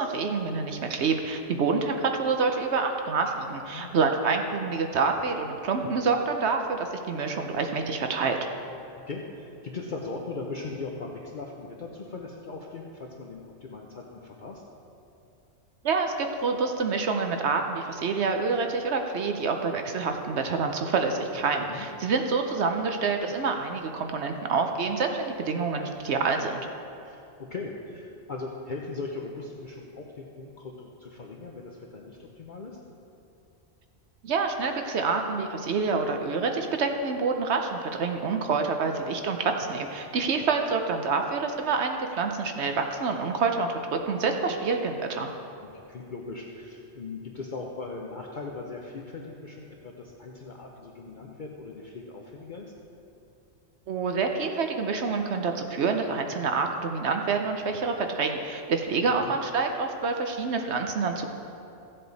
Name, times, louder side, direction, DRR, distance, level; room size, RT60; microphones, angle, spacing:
voice 1, 0.0-8.4 15.8-26.6 34.2-45.3 53.9-61.3, right 4 dB, 70° right, 4 dB, 1.0 m, -27 dB
voice 2, 3.7-4.1 9.1-14.6 21.6-21.9 27.0-32.8 45.7-52.7 59.0-59.4, left 3 dB, 45° left, -1 dB, 0.8 m, -39 dB
15.0 x 7.7 x 4.0 m, 2.8 s
omnidirectional pair, 1.2 m